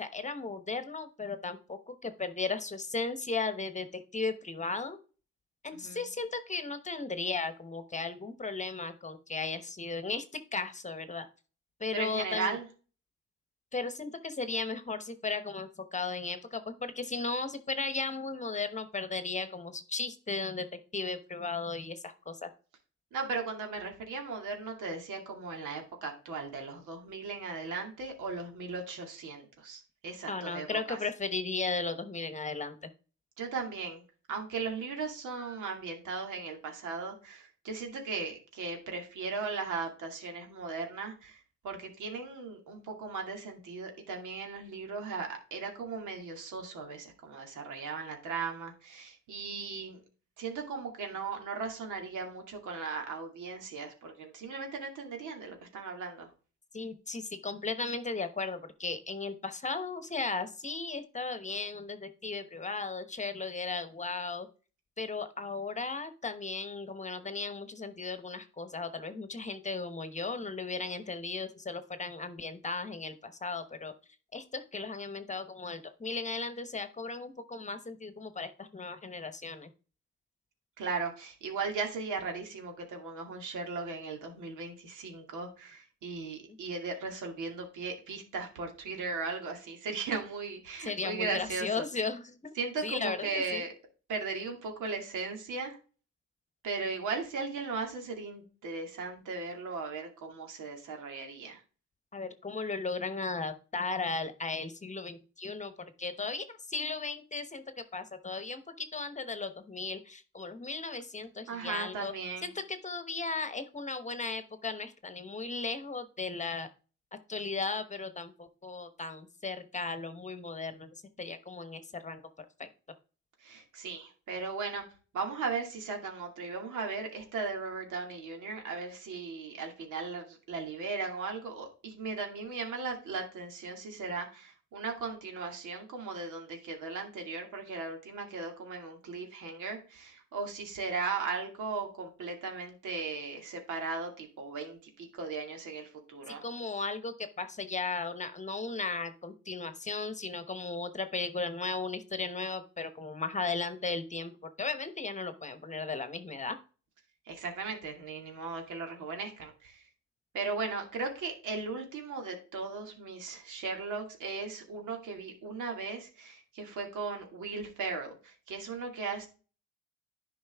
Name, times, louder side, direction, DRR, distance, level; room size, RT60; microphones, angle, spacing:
voice 1, 0.0-5.0 5.6-10.2 10.5-11.3 11.8-12.6 13.7-20.6 20.9-22.5 30.3-32.7 56.7-64.5 65.0-73.9 74.3-79.7 90.8-92.4 92.8-93.6 102.1-105.7 106.0-107.6 107.9-112.1 112.4-116.7 117.3-120.9 121.2-122.7 146.4-156.6, left 3 dB, 25° left, 10 dB, 1.0 m, -36 dB
voice 2, 5.7-6.1 11.9-12.7 23.1-31.0 33.4-34.0 34.3-50.0 50.4-56.3 80.8-91.9 92.6-93.7 94.1-95.8 96.6-101.6 111.5-112.5 123.4-124.8 125.1-146.4 157.3-159.9 160.3-169.3, right 4 dB, 80° right, 3 dB, 2.3 m, -37 dB
10.5 x 5.2 x 3.5 m, 0.36 s
cardioid pair, 90°, 30 cm